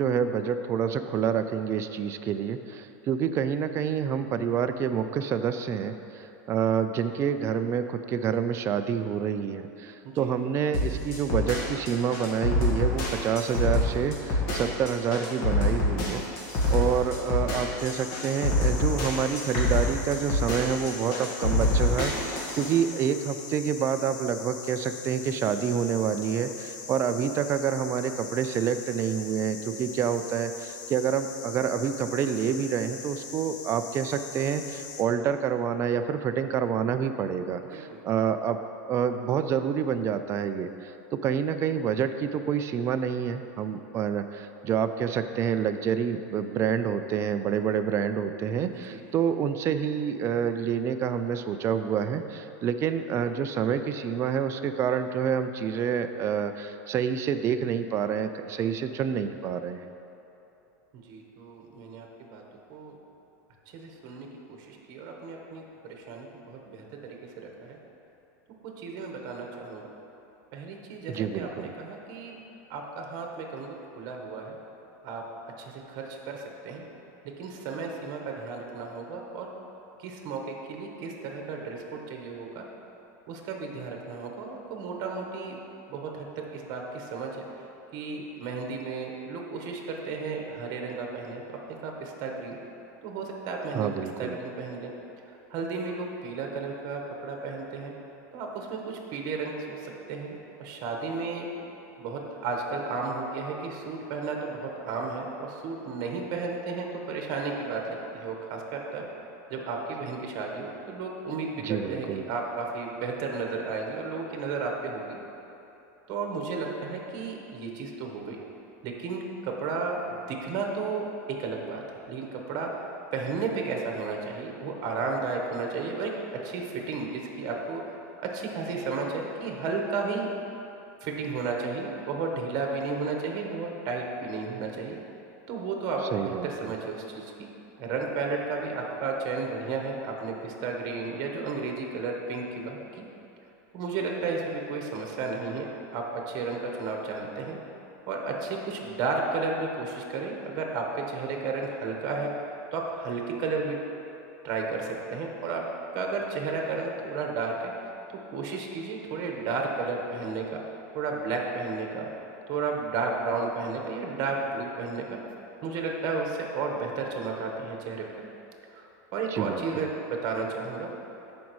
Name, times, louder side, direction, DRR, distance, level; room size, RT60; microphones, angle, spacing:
voice 1, 0.0-16.2 16.7-38.6 38.9-59.9 71.1-71.7 93.7-94.4 111.6-112.3 136.1-136.7 169.3-169.9, right 8 dB, 25° right, 9 dB, 0.3 m, -28 dB
sound 1, 10.7-22.7, left 2 dB, 40° left, 1.7 m, -26 dB
sound 2, 17.8-35.0, left 5 dB, 85° left, 0.9 m, -42 dB
voice 2, 48.7-49.1 60.9-62.4 62.7-63.0 63.7-64.3 64.6-67.8 68.6-69.9 70.5-72.4 72.7-74.6 75.0-75.2 75.6-76.8 77.4-79.5 80.0-80.4 80.7-82.6 83.3-85.6 85.9-86.3 86.5-87.5 87.9-91.4 91.7-92.6 93.0-93.9 94.2-94.9 95.3-97.9 98.3-101.5 102.0-109.1 109.5-115.2 116.1-118.4 118.8-121.0 121.4-122.9 123.1-126.1 126.4-128.0 128.3-130.3 131.0-135.0 135.5-137.5 137.8-143.0 143.7-145.7 145.9-147.6 148.1-152.3 152.7-153.8 154.4-155.6 155.9-157.9 158.3-160.6 160.9-162.1 162.5-165.2 165.6-168.0 168.7-170.9, right 4 dB, 45° right, 1 dB, 1.2 m, -33 dB
13.5 x 5.2 x 3.1 m, 2.9 s
supercardioid pair, 150°, 10 cm